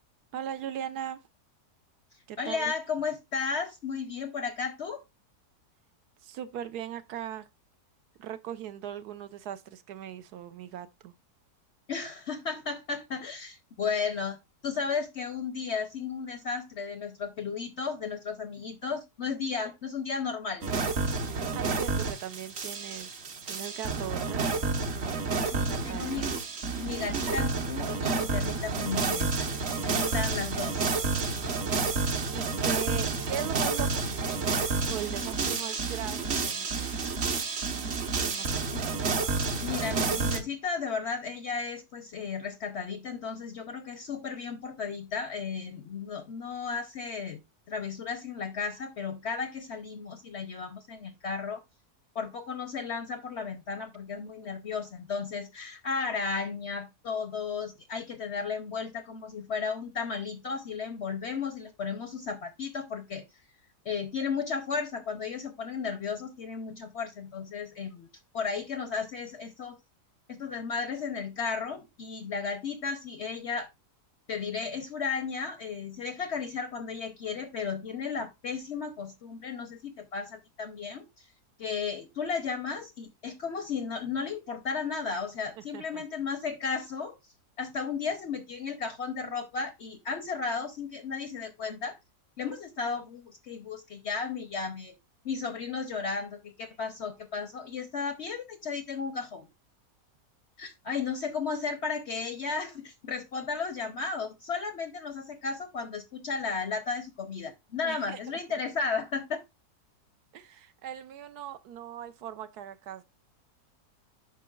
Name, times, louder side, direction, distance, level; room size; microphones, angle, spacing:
voice 1, 0.3-1.2 2.3-2.7 6.2-7.5 8.2-11.1 21.5-24.4 25.5-26.2 32.3-34.5 34.9-37.3 38.2-39.1 85.7-86.0 107.8-108.4 110.3-113.0, right 10 dB, 75° right, 1.2 m, -39 dB
voice 2, 2.1-5.0 11.9-20.7 25.5-26.3 26.7-29.5 29.8-31.0 38.7-38.8 39.6-47.4 47.7-51.6 52.1-63.4 63.8-68.1 68.3-69.8 70.3-73.7 74.3-81.3 81.6-92.0 92.4-94.9 95.2-99.5 100.6-109.4, left 5 dB, 60° left, 0.7 m, -34 dB
sound 1, 20.6-40.4, right 4 dB, 45° right, 1.1 m, -30 dB
9.1 x 5.8 x 2.3 m
omnidirectional pair, 1.7 m